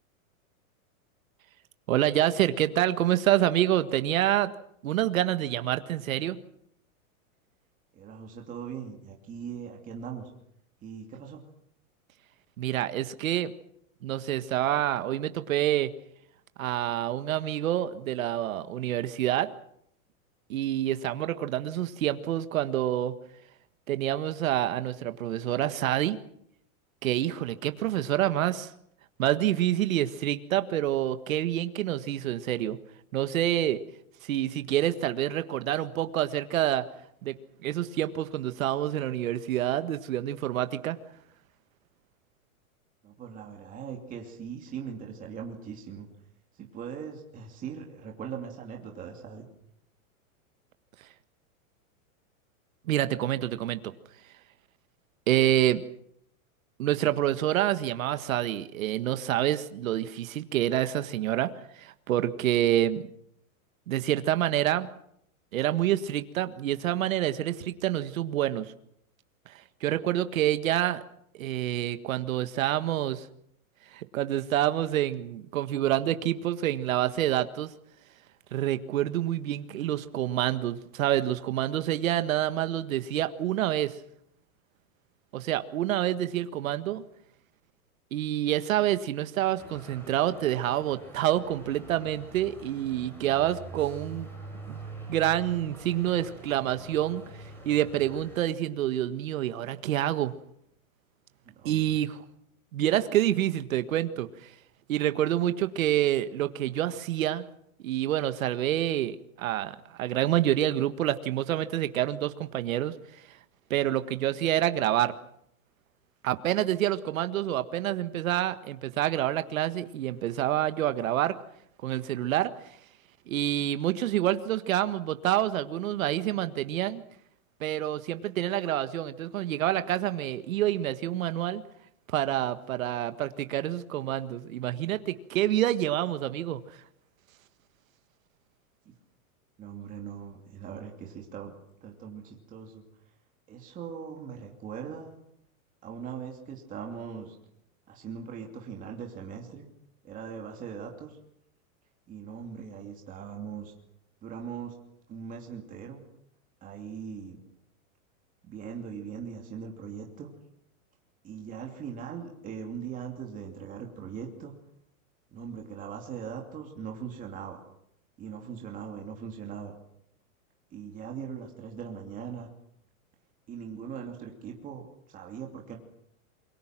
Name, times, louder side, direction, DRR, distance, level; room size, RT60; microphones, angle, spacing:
voice 1, 1.9-4.5 4.8-6.4 12.6-13.5 14.0-15.9 16.6-19.5 20.5-23.1 23.9-26.2 27.0-28.7 29.2-32.8 33.1-33.8 34.2-36.8 37.2-37.4 37.6-41.0 52.8-53.9 55.3-55.8 56.8-63.0 63.9-64.9 65.5-68.7 69.5-71.0 71.3-73.3 73.9-77.7 78.5-84.0 85.3-87.0 88.1-94.3 94.7-94.8 95.1-100.3 101.6-102.2 102.7-104.5 104.9-107.4 107.8-113.4 113.7-115.1 116.2-121.4 121.8-122.8 123.3-127.0 127.6-131.6 132.1-136.8, right 12 dB, 70° right, 10 dB, 1.7 m, -27 dB
voice 2, 7.9-10.3 10.8-11.4 43.0-46.1 46.5-49.5 101.4-102.0 139.6-141.5 141.8-142.8 143.5-145.1 145.8-147.4 147.9-149.7 150.0-151.2 152.1-153.7 154.2-154.7 155.1-156.0 156.6-157.4 158.4-160.3 161.2-164.5 165.3-167.6 168.2-169.7 170.7-172.5 173.5-175.8, right 7 dB, 20° right, 1 dB, 2.8 m, -40 dB
sound 1, 89.6-98.4, right 2 dB, 5° left, 5.8 m, -45 dB
27.5 x 23.0 x 6.1 m, 0.71 s
supercardioid pair, 165°, 43 cm